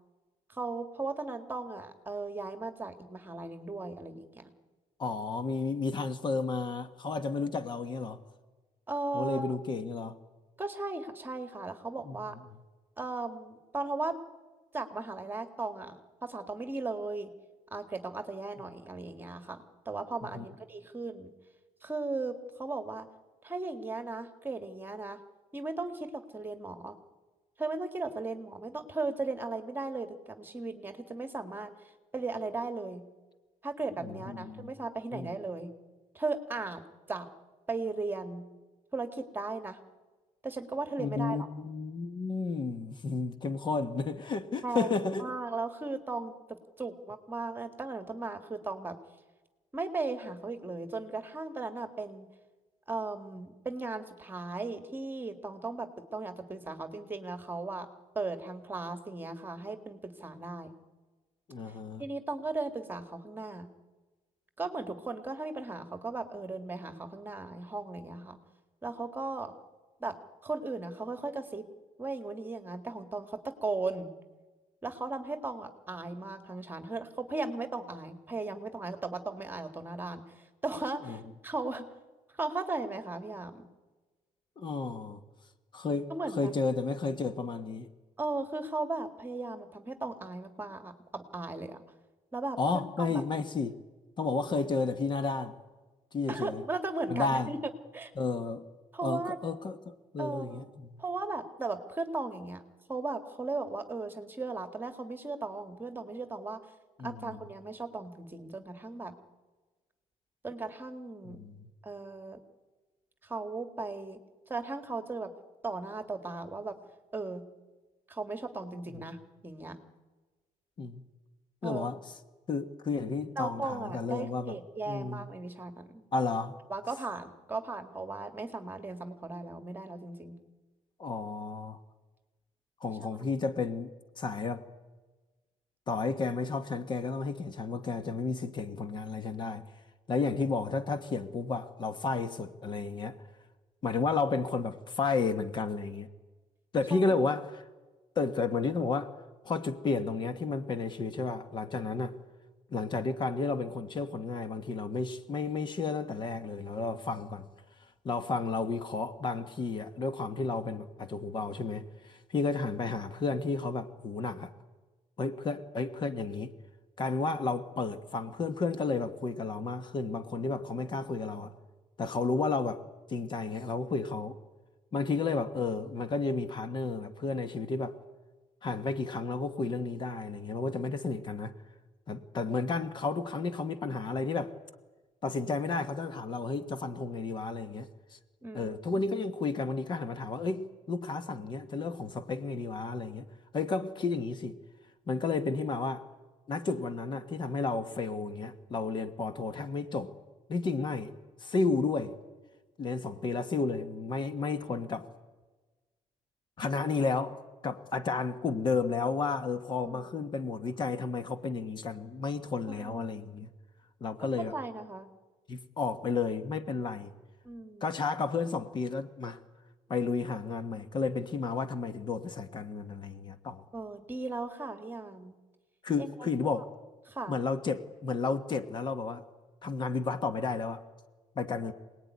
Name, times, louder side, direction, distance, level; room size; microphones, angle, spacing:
voice 1, 0.5-4.5 8.9-9.6 10.6-12.4 13.0-14.2 14.7-17.3 17.7-21.3 21.8-23.1 23.4-25.2 25.5-26.9 27.6-31.7 32.1-33.0 33.6-35.7 36.1-37.3 37.7-38.5 38.9-39.8 40.4-41.5 44.6-49.0 49.7-52.3 52.9-57.9 58.2-60.7 62.0-63.7 64.6-68.4 68.8-69.5 70.0-70.2 70.4-71.7 72.0-74.1 74.8-81.9 82.4-83.7 86.1-86.5 88.2-91.8 92.3-92.6 93.0-93.2 96.3-98.1 98.9-99.4 100.2-100.7 101.0-102.6 102.9-106.6 107.0-109.1 110.4-111.4 111.8-112.4 113.2-114.2 114.5-115.3 115.6-116.8 117.1-117.4 118.1-119.2 119.4-119.8 121.6-122.0 123.4-126.0 126.7-130.4 146.9-147.2 188.4-189.0 209.8-210.1 212.8-213.1 214.5-215.1 217.4-217.9 220.0-220.1 223.7-225.4 226.0-226.6 227.1-227.4, right 3 dB, 15° right, 1.9 m, -37 dB
voice 2, 5.0-8.2 9.1-10.2 12.0-12.2 20.3-20.4 34.0-34.7 35.1-35.3 41.0-45.2 61.5-62.0 81.0-81.2 84.6-85.2 85.7-87.9 92.6-93.8 94.2-95.5 96.1-96.6 97.1-97.5 98.2-98.7 99.0-100.6 100.9-101.0 107.0-107.4 111.2-111.7 120.8-121.0 121.6-122.1 122.5-124.6 124.9-125.3 126.1-126.6 131.0-131.8 132.8-133.9 134.2-134.6 135.9-139.7 140.1-143.2 143.8-146.1 146.7-147.6 148.1-149.1 149.4-152.2 152.7-157.4 158.0-164.5 165.2-166.5 167.0-171.5 172.0-172.8 173.1-174.4 174.9-178.0 178.6-181.5 182.1-184.5 185.2-188.2 188.5-193.2 193.5-194.6 195.1-196.1 196.5-200.1 200.5-201.1 201.4-202.1 202.8-205.1 206.6-213.5 214.0-214.5 215.5-217.1 217.8-219.4 219.9-223.6 225.8-226.7 227.3-229.2 229.6-230.8 231.3-231.7, left 4 dB, 40° left, 1.3 m, -32 dB
27.0 x 19.5 x 9.6 m
cardioid pair, 155°, 12 cm